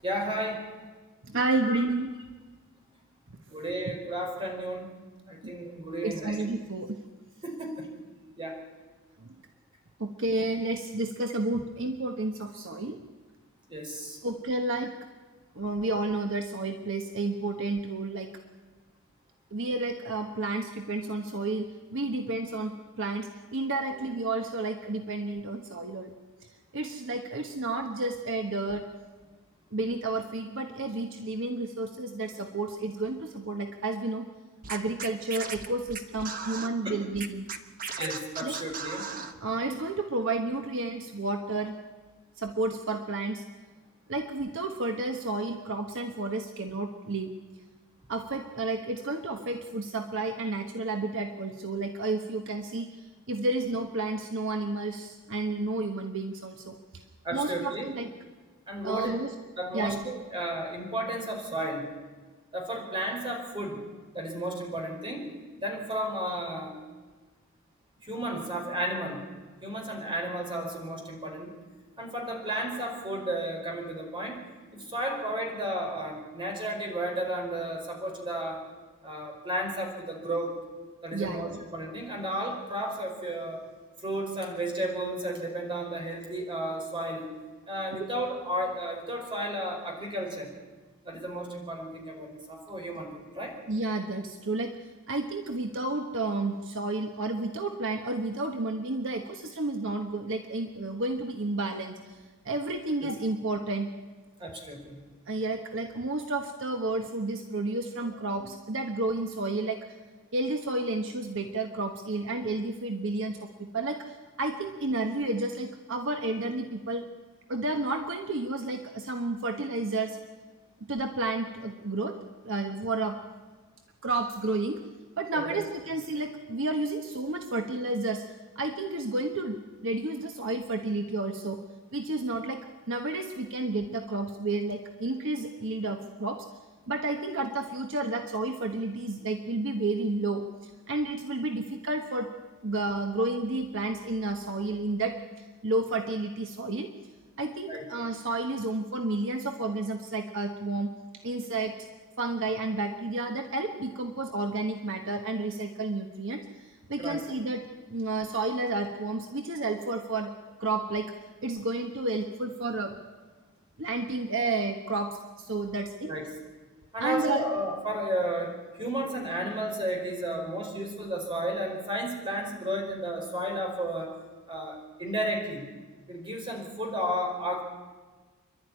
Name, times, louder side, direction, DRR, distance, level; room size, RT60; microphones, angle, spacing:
voice 1, 0.0-0.6 1.6-1.8 3.5-4.9 5.3-6.4 7.4-7.9 8.4-8.6 13.7-14.2 36.8-37.0 38.0-39.0 57.2-57.9 58.7-59.2 59.6-61.9 62.5-63.8 64.1-65.3 65.6-66.8 68.0-69.2 69.6-71.5 72.0-74.4 74.7-78.6 79.0-80.5 81.0-83.6 84.0-87.3 87.7-90.5 91.0-93.5 103.0-103.1 104.4-105.0 125.3-125.6 147.7-147.8 157.0-157.2 166.1-166.2 166.9-174.1 174.5-175.7 176.1-177.6, right 1 dB, 25° right, 1 dB, 5.1 m, -33 dB
voice 2, 1.2-2.1 5.4-5.6 6.0-7.0 9.2-9.3 10.0-13.0 14.2-14.9 15.5-18.3 19.5-26.1 26.7-28.9 29.7-34.3 34.7-37.5 38.4-38.6 39.4-41.7 42.4-43.4 44.1-47.3 48.1-52.9 53.3-56.8 57.3-58.1 58.8-59.3 59.7-60.0 81.1-81.6 87.9-88.1 93.7-94.7 95.1-103.9 105.3-109.8 110.3-117.0 117.5-120.2 120.9-122.1 122.4-123.2 124.0-124.8 125.2-128.2 128.5-129.6 129.8-131.6 131.9-136.5 136.9-142.3 142.6-146.9 147.4-150.9 151.2-151.7 152.2-160.3 160.6-161.1 161.4-163.0 163.8-166.1 167.0-167.5, right 2 dB, 60° right, 5 dB, 1.3 m, -31 dB
Scratching (performance technique), 34.6-36.7 37.2-39.3, right 5 dB, 40° right, 1.3 m, -36 dB
27.5 x 12.0 x 9.9 m, 1.4 s
head